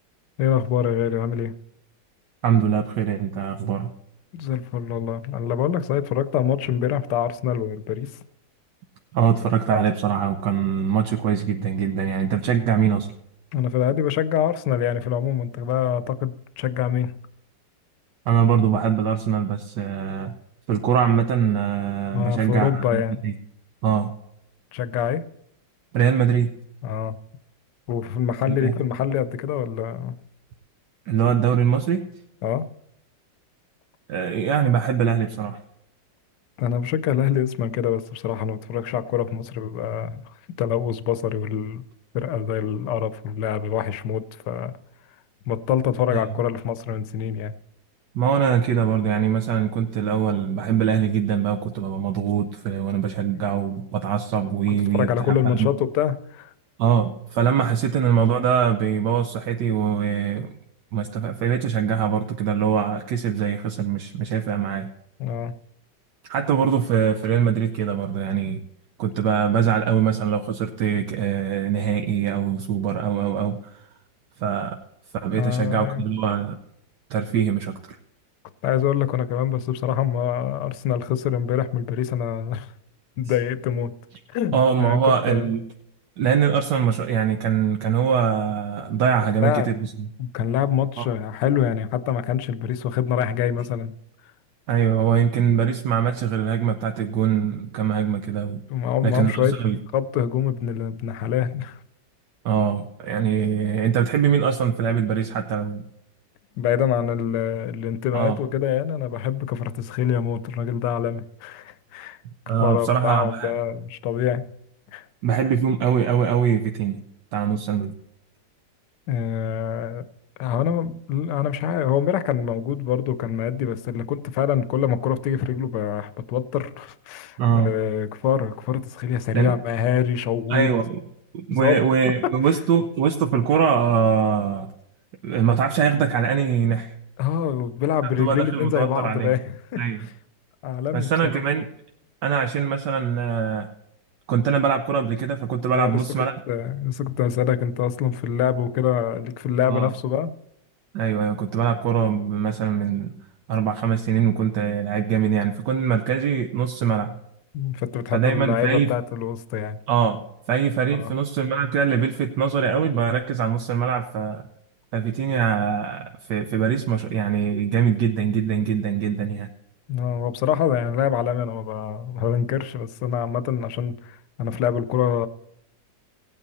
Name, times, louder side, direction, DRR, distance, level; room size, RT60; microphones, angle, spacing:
voice 1, 0.4-1.6 4.3-8.1 13.5-17.1 22.1-23.2 24.7-25.2 26.8-27.2 27.9-30.1 32.4-32.6 36.6-40.2 40.6-41.8 42.1-44.7 45.5-47.5 54.9-56.5 65.2-65.5 75.3-76.0 78.6-82.7 83.2-83.9 84.3-85.0 85.3-85.5 89.4-89.7 90.2-94.0 98.7-99.5 99.9-101.8 106.6-112.2 112.5-114.5 114.9-115.0 119.1-120.1 120.4-130.7 131.5-131.9 132.2-132.3 137.2-139.8 140.6-141.4 145.7-145.9 146.5-150.3 157.5-159.8 160.9-161.1 169.9-175.3, left 9 dB, 75° left, 14 dB, 1.3 m, -25 dB
voice 2, 2.4-3.9 9.1-13.1 18.3-20.3 20.7-23.3 23.8-24.1 25.9-26.5 28.5-28.7 31.1-32.1 34.1-35.6 46.1-46.2 48.1-55.3 55.6-55.7 56.8-60.5 60.9-64.9 66.3-68.6 69.0-73.6 74.4-74.8 75.2-76.6 77.1-77.8 84.5-85.6 86.2-90.1 91.0-91.1 94.7-98.6 99.0-99.8 102.4-105.8 108.1-108.4 112.5-113.5 115.2-117.0 117.3-117.9 127.4-127.7 129.3-129.5 130.5-131.0 131.3-134.7 135.2-136.9 138.2-139.3 139.8-140.0 140.9-141.7 142.2-143.7 144.3-146.3 149.7-149.9 150.9-153.1 153.5-157.2 158.1-158.9 159.9-160.2 160.5-164.4 164.9-169.5, right 8 dB, 70° right, 5 dB, 1.4 m, -22 dB
16.5 x 9.1 x 4.1 m, 0.79 s
omnidirectional pair, 2.0 m